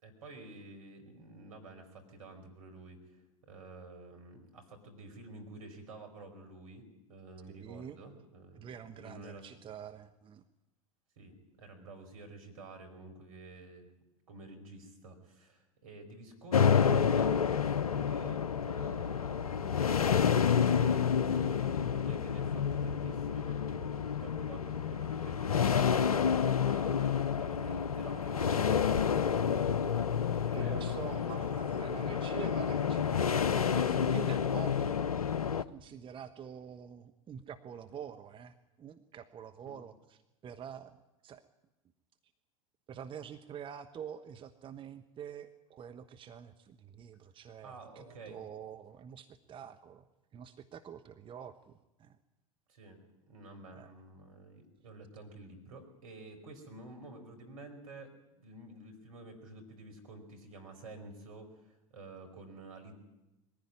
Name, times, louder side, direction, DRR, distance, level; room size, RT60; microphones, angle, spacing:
voice 1, 0.0-8.7 9.0-9.6 11.2-13.8 14.3-17.8 18.1-20.0 20.8-26.0 26.6-29.1 29.4-31.5 39.7-39.8 47.6-48.4 52.7-58.1 58.4-62.9, right 2 dB, 70° right, 5 dB, 5.0 m, -50 dB
voice 2, 7.5-8.0 8.5-10.4 30.5-35.0 35.5-41.0 41.2-41.4 42.9-50.1 50.3-52.2 53.7-53.9, right 8 dB, 30° right, 8 dB, 1.1 m, -46 dB
sound 1, 16.5-35.6, left 7 dB, 85° left, 0.7 m, -29 dB
21.5 x 15.5 x 9.8 m, 0.99 s
figure-of-eight pair, 85°, 18 cm